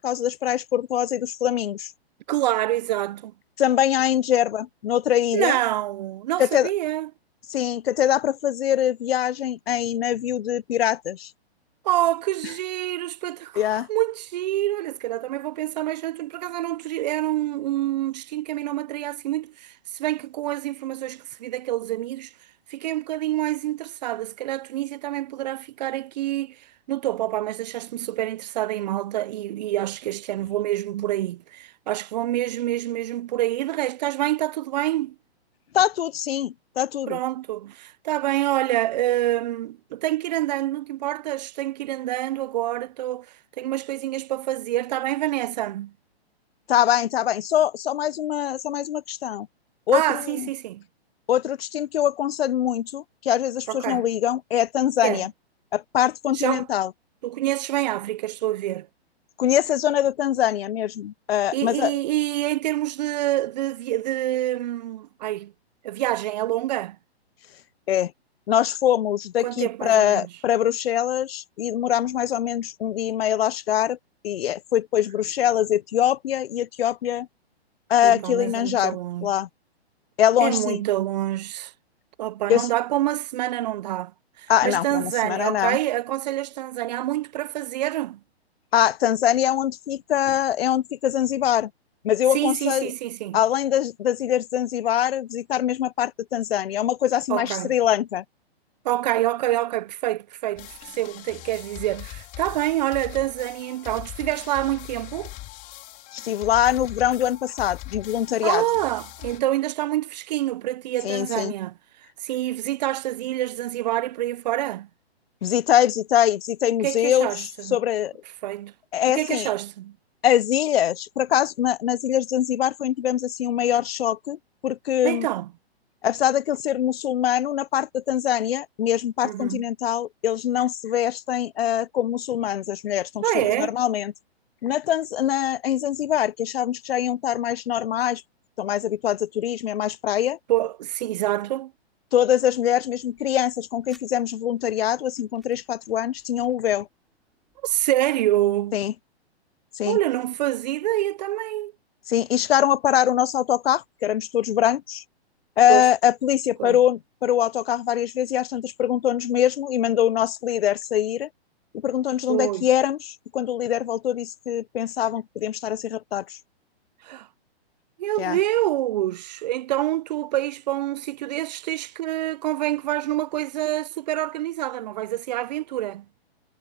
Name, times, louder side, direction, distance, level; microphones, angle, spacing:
voice 1, 0.0-1.9 3.6-5.6 6.4-6.7 7.5-11.3 13.6-13.9 35.7-37.2 46.7-49.5 49.9-50.5 51.3-55.3 55.7-56.9 59.4-61.9 67.9-68.1 68.5-74.0 74.2-77.3 77.9-79.0 79.2-79.5 80.2-80.8 82.5-82.7 84.5-85.8 88.7-91.7 92.0-92.9 93.3-98.2 106.1-108.6 111.0-111.5 115.4-118.1 118.9-119.5 120.2-125.3 126.0-133.2 133.6-134.1 134.6-138.2 138.6-140.4 142.1-146.9 148.7-148.9 149.7-150.0 152.1-155.0 155.6-161.3 161.8-166.2 168.2-168.4, left 11 dB, 65° left, 0.8 m, -23 dB
voice 2, 2.3-3.3 5.3-7.1 11.8-22.3 22.7-26.6 26.9-35.1 37.1-43.3 43.6-45.9 49.9-50.8 53.7-54.1 55.0-55.2 56.3-56.7 57.2-58.9 61.5-65.5 65.8-67.0 69.4-70.3 78.0-79.3 80.4-81.7 82.2-84.1 84.4-88.2 92.3-93.4 97.3-97.7 98.8-105.3 108.4-111.8 112.2-114.9 116.8-117.8 118.4-118.7 119.1-120.0 125.0-125.5 129.2-129.6 133.2-133.7 140.5-141.7 147.6-148.8 149.8-151.7 155.7-155.9 156.6-156.8 162.3-162.7 167.0-167.3 168.0-176.1, right 14 dB, 40° right, 0.7 m, -26 dB
sound 1, 100.6-109.4, left 17 dB, 25° left, 4.2 m, -41 dB
sound 2, 143.0-148.0, equal, ahead, 7.0 m, -62 dB
hypercardioid pair, 150°, 33 cm